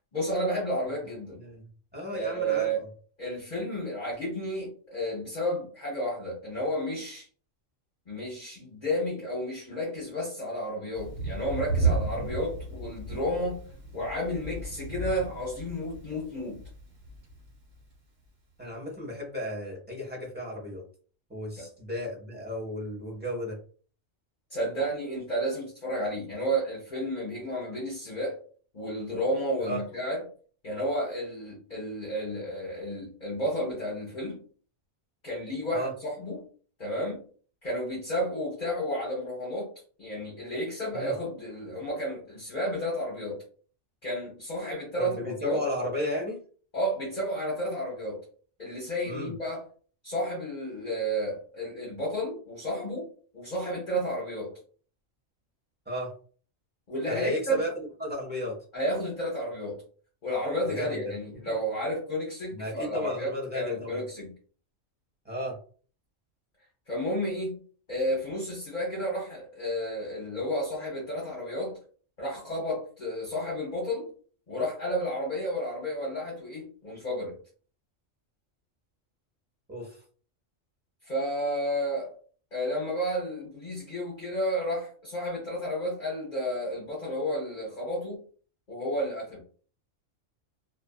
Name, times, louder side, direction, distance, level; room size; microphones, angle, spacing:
voice 1, 0.1-1.4 2.1-2.8 3.2-7.3 8.1-13.6 13.9-16.6 21.6-21.7 24.5-28.4 28.7-30.2 30.6-34.4 35.2-36.4 36.8-37.2 37.6-39.7 40.0-43.4 44.0-45.6 46.7-48.2 48.6-49.6 50.0-53.1 53.3-54.6 56.9-57.6 58.7-59.8 60.2-64.3 66.9-67.6 67.9-71.8 72.2-74.1 74.5-77.4 81.0-82.1 82.5-88.2 88.7-89.4, equal, 40° left, 0.9 m, -32 dB
voice 2, 1.4-2.7 18.6-20.8 21.3-23.6 29.6-29.8 35.7-35.9 40.9-41.1 44.9-46.4 49.0-49.3 55.9-56.1 57.1-57.7 58.0-58.6 60.7-61.0 62.5-64.0 65.2-65.6 79.7-80.0, left 1 dB, 10° right, 0.7 m, -34 dB
Thunder, 10.9-17.8, right 3 dB, 60° right, 1.6 m, -33 dB
2.6 x 2.5 x 2.3 m
omnidirectional pair, 1.3 m